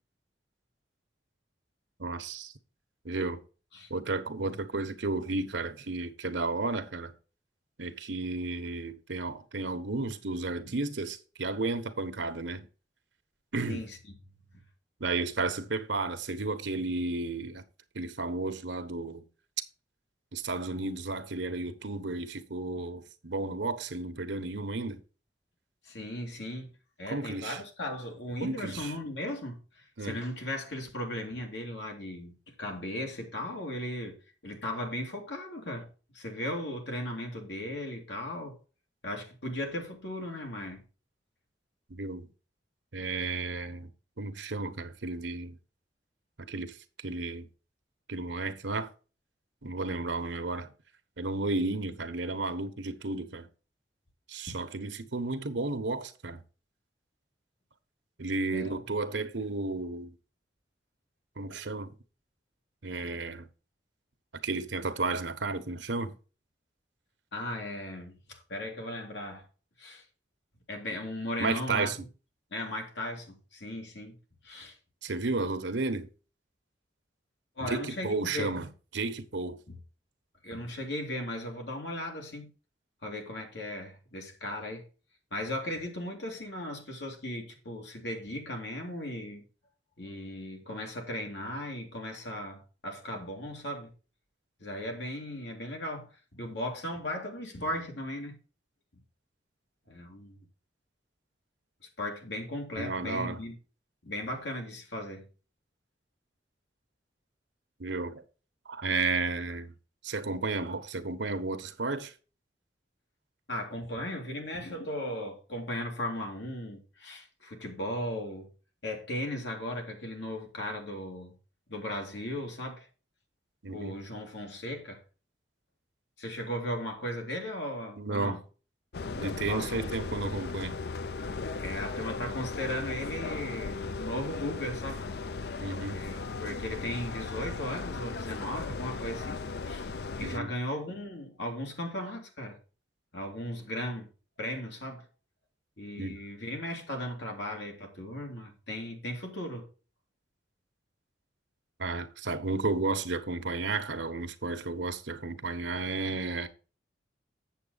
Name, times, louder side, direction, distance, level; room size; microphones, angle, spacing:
voice 1, 2.0-2.5 3.0-3.4 3.9-7.1 7.8-12.7 13.5-13.8 15.0-17.6 17.9-19.2 20.3-25.0 27.1-27.6 28.4-28.9 30.0-30.2 41.9-42.3 42.9-43.9 44.2-45.6 46.5-46.8 47.0-47.5 48.1-48.9 49.6-50.7 51.2-53.5 54.3-56.4 58.2-60.1 61.4-61.9 62.8-63.5 64.4-66.1 71.4-72.1 75.0-76.1 77.6-78.7 78.9-79.6 102.8-103.4 107.8-108.2 108.7-109.7 110.0-112.1 123.6-124.0 128.0-128.4 129.1-130.8 135.6-136.0 140.2-140.5 146.0-146.2 151.8-156.5, right 3 dB, 85° right, 1.1 m, -33 dB
voice 2, 25.9-35.9 36.1-38.6 39.0-40.8 54.5-54.6 58.5-58.8 67.3-69.5 69.8-70.0 70.7-71.9 72.5-74.2 74.4-74.8 77.6-78.6 79.7-79.8 80.4-82.5 83.0-84.8 85.3-89.4 90.0-93.9 94.6-98.4 99.9-100.4 102.0-103.5 104.0-105.3 113.5-118.5 118.8-121.4 121.7-122.9 123.7-125.0 126.2-128.4 129.5-129.9 131.6-135.1 135.9-139.9 140.2-142.6 143.1-144.1 144.4-145.1 145.8-149.7, left 1 dB, 80° left, 2.7 m, -37 dB
sound 1, 128.9-140.4, left 4 dB, 60° left, 0.5 m, -37 dB
8.3 x 7.2 x 4.0 m
head